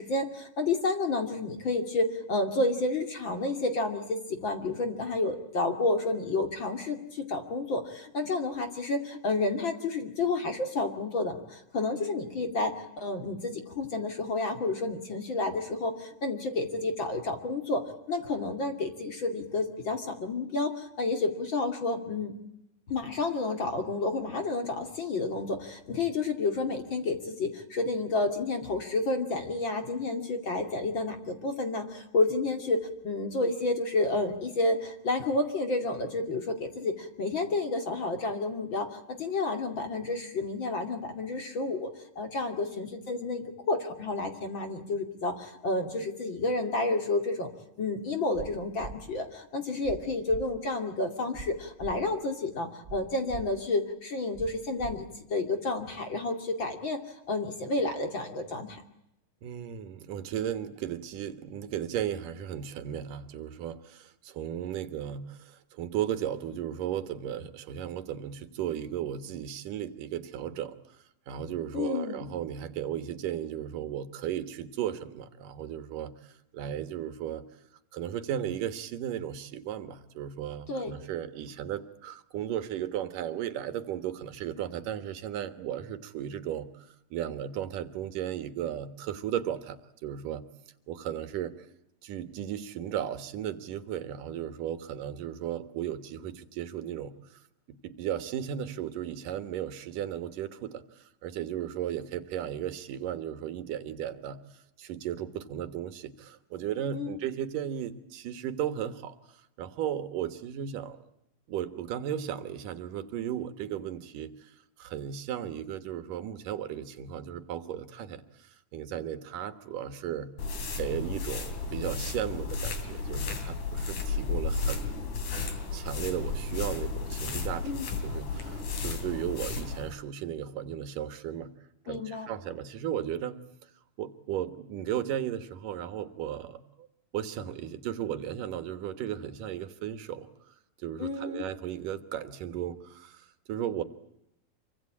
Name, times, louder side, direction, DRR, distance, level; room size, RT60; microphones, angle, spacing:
voice 1, 0.0-17.8 18.1-22.3 22.9-41.9 42.2-47.5 47.8-57.0 57.3-58.8 71.7-72.3 80.7-80.9 106.9-107.2 127.6-127.9 131.9-132.3 141.0-141.5, left 2 dB, 35° left, 6 dB, 3.0 m, -30 dB
sound 1, 48.3-48.5 48.8-48.9 49.8-50.0 50.3-50.4 51.3-51.5 51.8-51.9 52.8-53.0 53.3-53.4 54.3-54.5 54.8-54.9, right 4 dB, 15° right, 4.7 m, -40 dB
voice 2, 59.4-70.8 71.3-77.4 77.9-90.5 90.9-91.7 92.0-97.4 97.7-109.2 109.6-111.0 111.5-120.3 120.8-124.9 125.7-127.7 128.0-131.5 131.9-133.4 134.0-136.9 137.1-140.3 140.8-143.8, right 10 dB, 75° right, 11 dB, 3.0 m, -35 dB
sound 2, 120.4-130.0, left 4 dB, 65° left, 4.4 m, -33 dB
26.5 x 24.5 x 8.7 m, 0.80 s
omnidirectional pair, 3.8 m